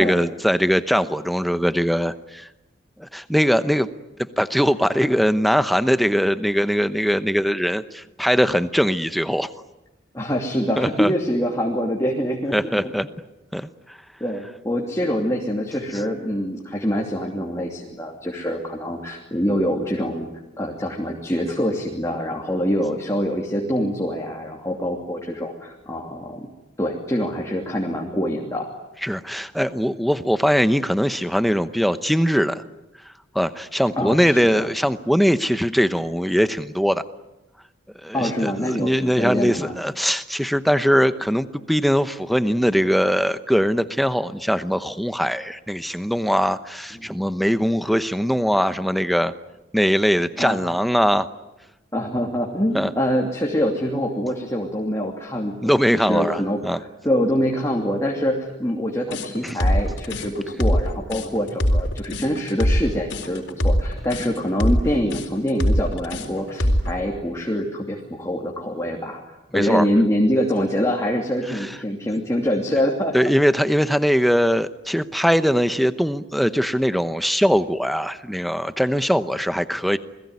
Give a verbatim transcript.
这个在这个战火中，这个这个那个那个把最后把这个南韩的这个那个那个那个那个人拍得很正义，最后啊，是的，的确是一个韩国的电影。对，我这种类型的确实，嗯，还是蛮喜欢这种类型的，就是可能又有这种呃叫什么决策型的，然后呢又有稍微有一些动作呀，然后包括这种啊、呃，对，这种还是看着蛮过瘾的。是，哎，我我我发现你可能喜欢那种比较精致的，啊，像国内的，啊、像国内其实这种也挺多的。呃，你那像类似的，其实但是可能不不一定能符合您的这个个人的偏好。你像什么红海那个行动啊，什么湄公河行动啊，什么那个那一类的战狼啊。呃，确实有听说过，不过这些我都没有看过，都没看过是吧？对，我都没看过。但是，嗯，我觉得它题材确实不错，然后包括整个就是真实的事件也确实不错。但是可能电影从电影的角度来说，还不是特别符合我的口味吧。没错，您您这个总结的还是确实挺挺挺挺准确的。对，因为他因为他那个其实拍的那些动呃就是那种效果呀，那个战争效果是还可以。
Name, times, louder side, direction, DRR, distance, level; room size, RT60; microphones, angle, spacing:
voice 1, 0.0-2.5 3.0-3.9 4.4-9.5 10.8-11.1 12.5-13.1 13.5-14.0 29.0-32.6 33.3-37.0 38.0-49.3 49.7-51.3 52.7-52.9 55.6-56.8 59.4-59.6 69.5-69.8 71.6-71.7 73.1-80.0, equal, ahead, 11 dB, 0.9 m, -21 dB
voice 2, 10.1-12.9 14.2-20.3 20.6-26.5 26.8-28.7 34.0-34.7 38.1-39.7 46.9-47.1 50.4-50.6 51.9-69.2 69.5-73.3, equal, 15° left, 0 dB, 2.8 m, -25 dB
sound 1, 59.1-67.0, equal, 75° left, 4.1 m, -22 dB
29.0 x 21.0 x 9.7 m, 1.0 s
head